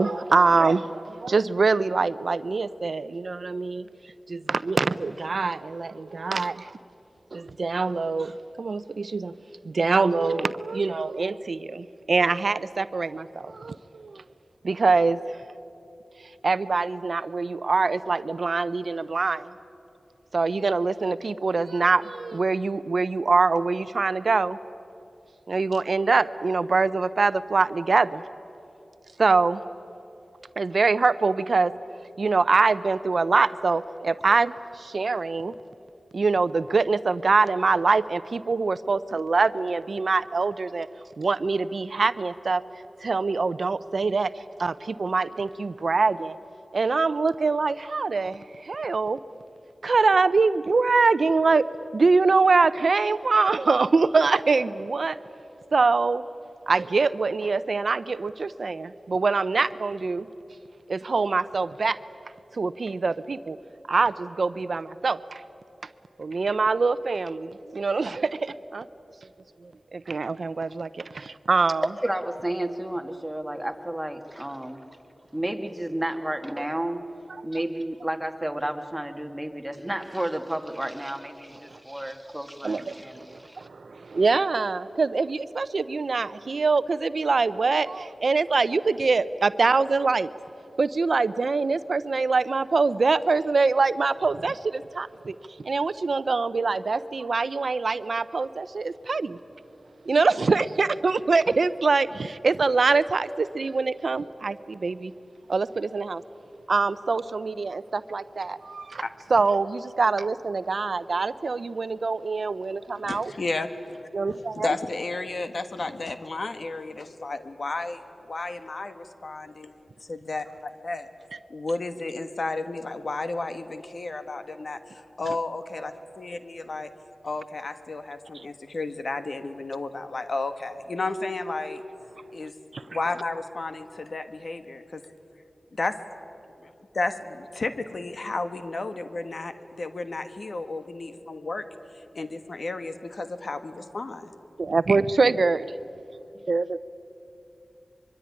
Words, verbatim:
Um, just really like like Nia said, you know what I mean? Just getting with God and letting God just download. Come on, let's put these shoes on. Download, you know, into you. And I had to separate myself because everybody's not where you are. It's like the blind leading the blind. So are you gonna listen to people that's not where you where you are or where you're trying to go? You know, you're gonna end up, you know, birds of a feather flock together. So it's very hurtful because, you know, I've been through a lot. So if I'm sharing, you know, the goodness of God in my life and people who are supposed to love me and be my elders and want me to be happy and stuff tell me, oh, don't say that. Uh, people might think you bragging. And I'm looking like, how the hell could I be bragging? Like, do you know where I came from? Like, what? So I get what Nia's saying. I get what you're saying. But what I'm not going to do is hold myself back to appease other people. I'll just go be by myself. With me and my little family. You know what I'm saying? Huh? Okay, okay, I'm glad you like it. Um, That's what I was saying too, Aunt Cheryl. Like, I feel like um, maybe just not right now. Maybe, like I said, what I was trying to do, maybe that's not for the public right now. Maybe it's just for close friends. Yeah, because if you, especially if you're not healed, because it'd be like, what? And it's like, you could get a thousand likes, but you like, dang, this person ain't like my post, that person ain't like my post. That shit is toxic. And then what you gonna go and be like, bestie, why you ain't like my post? That shit is petty. You know what I'm saying? It's like, it's a lot of toxicity when it comes, I see, baby. Oh, let's put this in the house. Um, social media and stuff like that. So you just gotta listen to God. God will tell you when to go in, when to come out. Yeah, you know what I'm saying? That's the area. That's what I, that blind area. That's like, why, why am I responding to that like that? What is it inside of me? Like, why do I even care about them? Not, oh, okay, like you said, Nia, like, oh, okay, I still have some insecurities that I didn't even know about. Like, oh, okay, you know what I'm saying? Like, is why am I responding to that behavior? Because that's. That's typically how we know that we're not that we're not healed or we need some work in different areas because of how we respond. If we're triggered.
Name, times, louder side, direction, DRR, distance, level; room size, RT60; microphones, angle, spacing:
voice 1, 0.0-3.8 4.3-6.7 7.3-9.3 9.6-14.2 14.6-15.2 16.4-19.5 20.3-24.6 25.5-28.2 29.2-29.6 30.6-31.7 32.2-35.5 36.1-40.9 41.2-42.6 43.0-44.3 44.6-46.4 46.7-49.2 49.8-51.7 51.9-55.2 55.7-56.2 56.7-60.3 60.9-62.0 62.5-63.6 63.9-65.4 66.2-68.9 69.9-71.9 82.6-90.3 90.8-99.4 100.1-105.1 105.5-106.2 106.7-109.0 109.3-113.3 114.1-114.7 128.3-128.4 144.6-145.6 146.5-146.8, right 4 dB, 75° right, 15 dB, 0.6 m, -24 dB
voice 2, 72.0-74.8 75.3-77.0 77.4-83.7, right 1 dB, 10° right, 6 dB, 1.9 m, -31 dB
voice 3, 113.0-113.7 114.5-118.9 119.2-119.6 120.3-121.1 121.5-125.9 126.2-126.9 127.2-131.8 132.3-132.5 132.9-134.7 135.8-135.9 136.9-141.6 142.1-144.3, left 3 dB, 65° left, 9 dB, 1.5 m, -32 dB
24.0 x 23.5 x 9.7 m, 2.9 s
wide cardioid pair, 65°, 0 cm